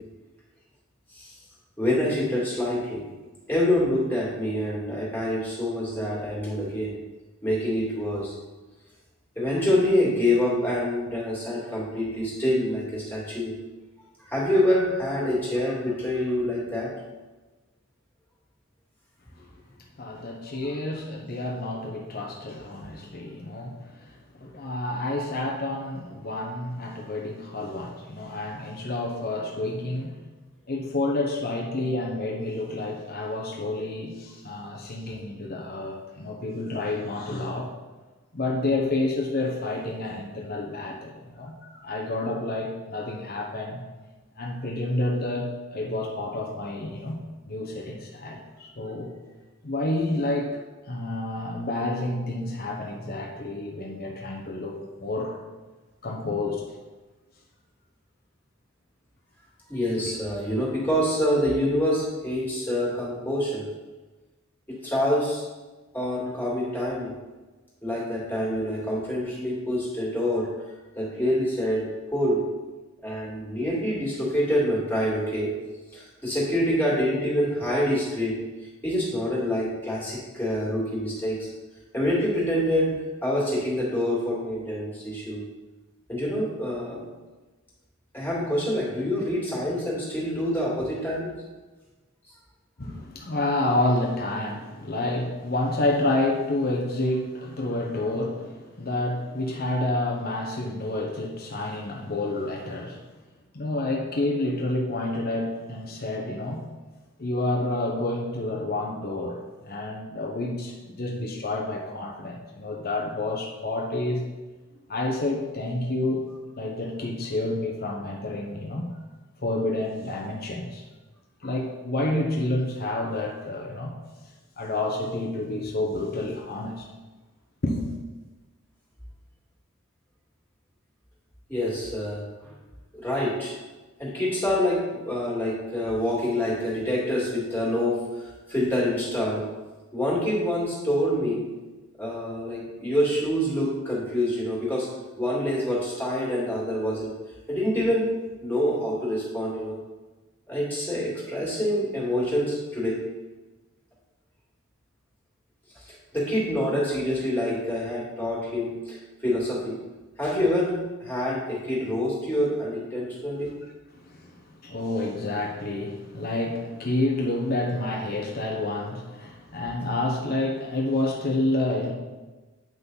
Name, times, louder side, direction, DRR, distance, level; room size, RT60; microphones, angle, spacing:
voice 1, 1.8-3.0 3.5-7.0 7.4-8.3 9.4-13.5 14.2-16.9 59.7-63.7 64.7-65.4 65.9-67.1 67.8-70.5 71.0-71.8 72.1-72.4 73.0-75.5 75.9-78.4 78.8-81.5 81.9-85.4 86.1-87.0 88.1-91.3 131.5-132.5 132.9-133.6 134.0-139.4 139.9-141.4 142.0-144.9 145.2-147.1 147.5-148.1 148.4-149.8 150.5-153.0 155.7-159.8 160.2-163.5, left 1 dB, 10° left, -6 dB, 2.5 m, -26 dB
voice 2, 20.0-30.2 30.7-37.7 38.3-43.8 44.4-47.2 47.5-49.1 49.6-55.4 56.0-56.6 92.8-103.0 103.5-106.7 107.2-109.4 109.6-114.3 114.9-116.3 116.6-118.9 119.4-120.8 121.4-123.9 124.6-126.9 127.6-127.9 163.9-171.9, left 2 dB, 50° left, 0 dB, 1.0 m, -29 dB
8.9 x 5.7 x 4.0 m, 1.2 s
head